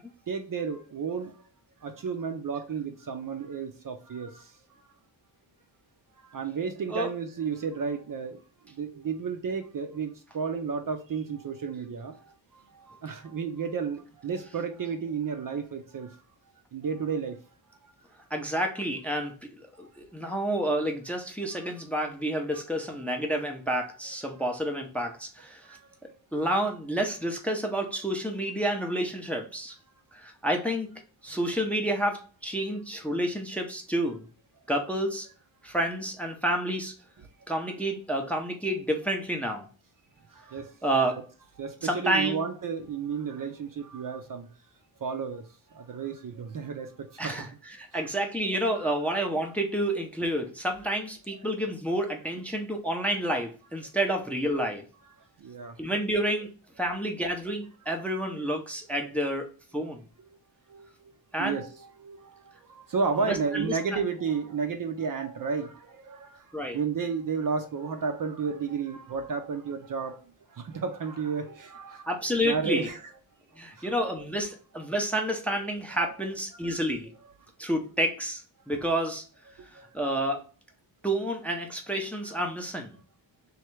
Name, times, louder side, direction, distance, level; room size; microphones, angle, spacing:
voice 1, 0.3-1.4 1.8-4.9 6.2-16.2 16.7-17.4 17.8-17.9 19.7-19.9 25.6-25.9 26.4-26.5 40.3-40.8 41.6-44.5 45.0-45.4 45.7-47.5 47.9-48.1 48.7-48.9 55.4-55.9 60.7-60.9 61.4-70.2 70.5-72.1 72.4-73.1 73.8-74.2 76.6-76.8 79.6-79.9, right 5 dB, 45° right, 0.6 m, -33 dB
voice 2, 18.3-19.3 19.8-25.8 26.3-29.7 30.1-30.9 31.2-34.2 34.7-35.3 35.6-36.9 37.5-39.7 40.8-41.2 41.8-42.3 47.2-54.8 55.8-56.5 56.8-60.0 61.3-61.6 63.3-64.0 66.5-66.8 72.1-72.9 73.6-77.1 77.6-78.4 78.7-79.2 79.9-80.4 81.0-83.0, right 1 dB, 5° left, 0.6 m, -29 dB
3.2 x 2.8 x 4.6 m
wide cardioid pair, 135°, 47 cm